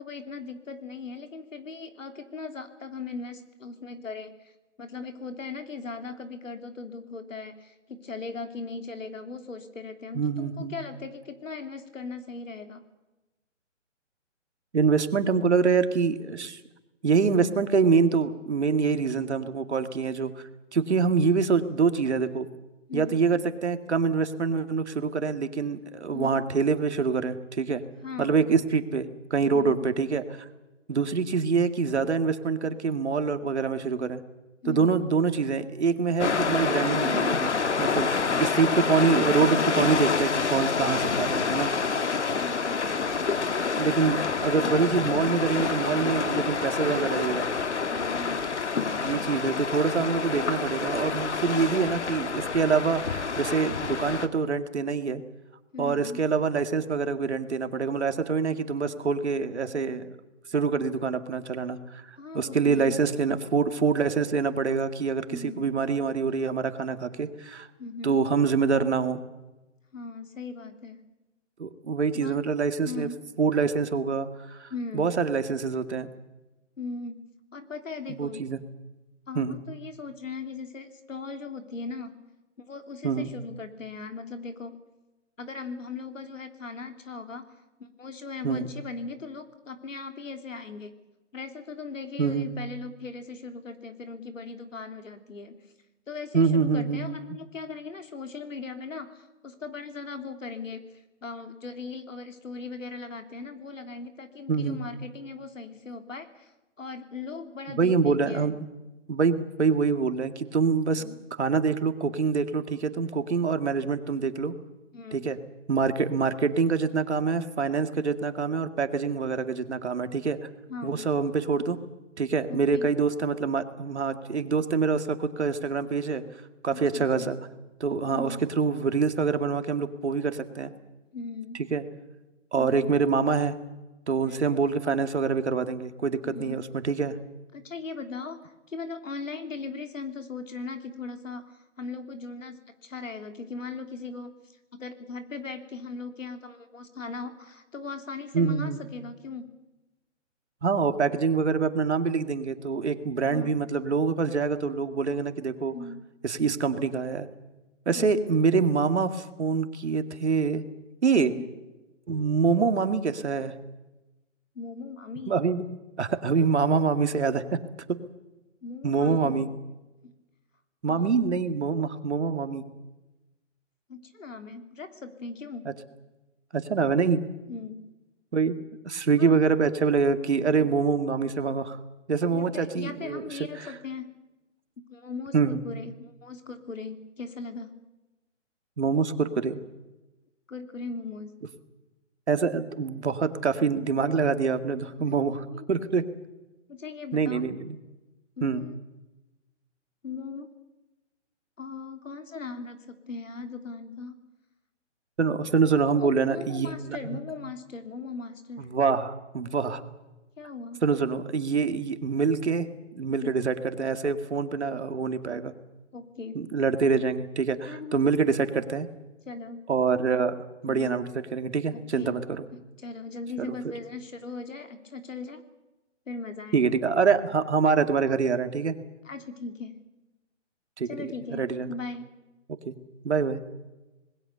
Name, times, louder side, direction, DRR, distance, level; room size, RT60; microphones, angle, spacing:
voice 1, 0.0-4.5 4.8-12.8 22.9-23.2 26.1-26.4 28.0-28.3 29.5-29.9 34.6-34.9 38.3-38.6 42.2-42.8 47.9-48.5 55.7-56.3 62.2-63.0 65.3-65.7 67.8-68.2 69.9-71.0 72.1-72.4 72.8-73.2 74.7-75.1 76.8-77.2 77.5-78.4 79.3-82.1 82.7-84.8 85.4-87.5 88.0-90.9 91.3-95.6 96.1-106.5 106.8-108.5 111.0-111.2 114.9-115.3 120.7-121.1 122.5-122.9 126.7-127.3 128.1-128.4 131.1-131.6 132.6-132.9 134.2-134.6 136.2-136.6 137.5-144.3 144.8-149.5 153.3-153.6 155.7-156.1 157.9-158.3 161.2-161.5 164.5-165.4 168.6-169.4 170.0-170.2 170.9-171.4 173.9-175.7 177.5-177.8 179.1-179.4 182.3-184.1 184.9-187.7 190.5-191.3 195.0-195.6 196.7-197.4 198.4-198.8 200.0-200.5 201.6-204.2 205.7-208.7 210.4-210.8 213.2-213.4 215.9-216.4 217.6-218.1 219.3-219.7 220.6-221.0 221.7-222.2 222.8-225.4 226.1-226.8 229.0-229.8 230.8-232.1, left 4 dB, 85° left, 7 dB, 3.4 m, -39 dB
voice 2, 10.1-10.7 14.7-16.6 17.0-20.4 20.7-22.5 22.9-27.8 28.2-30.4 30.9-34.2 34.7-37.5 37.8-41.7 42.0-42.2 43.7-47.5 48.9-55.2 55.8-60.1 60.5-62.0 62.3-67.7 68.0-69.2 71.6-73.1 73.4-76.1 78.1-78.6 79.4-79.6 83.0-83.3 88.4-88.7 92.2-92.6 96.3-97.2 104.5-104.9 107.7-108.5 109.1-111.0 111.4-114.6 115.1-115.4 115.7-120.4 120.8-121.9 122.2-126.2 126.6-127.4 127.8-130.7 131.7-131.8 132.5-133.6 134.1-137.2 148.3-148.8 150.6-155.8 156.2-157.3 157.9-160.6 161.0-161.3 162.1-163.5 165.3-167.6 167.9-168.0 168.8-169.5 170.8-172.6 175.7-175.8 176.5-177.2 178.3-178.6 178.8-181.8 182.1-183.7 185.3-185.6 188.8-189.6 192.3-196.1 197.1-197.8 198.4-198.7 205.2-207.2 208.6-209.8 210.8-215.5 216.3-218.9 219.7-222.5 223.4-223.5 226.5-228.7 230.8-231.1 231.4-231.7 232.7-232.8 233.0-233.4, right 5 dB, 60° right, 8 dB, 2.2 m, -25 dB
sound 1, 36.2-54.3, left 5 dB, 65° left, 2.0 m, -27 dB
26.5 x 20.5 x 6.8 m, 1.1 s
hypercardioid pair, 175°, 37 cm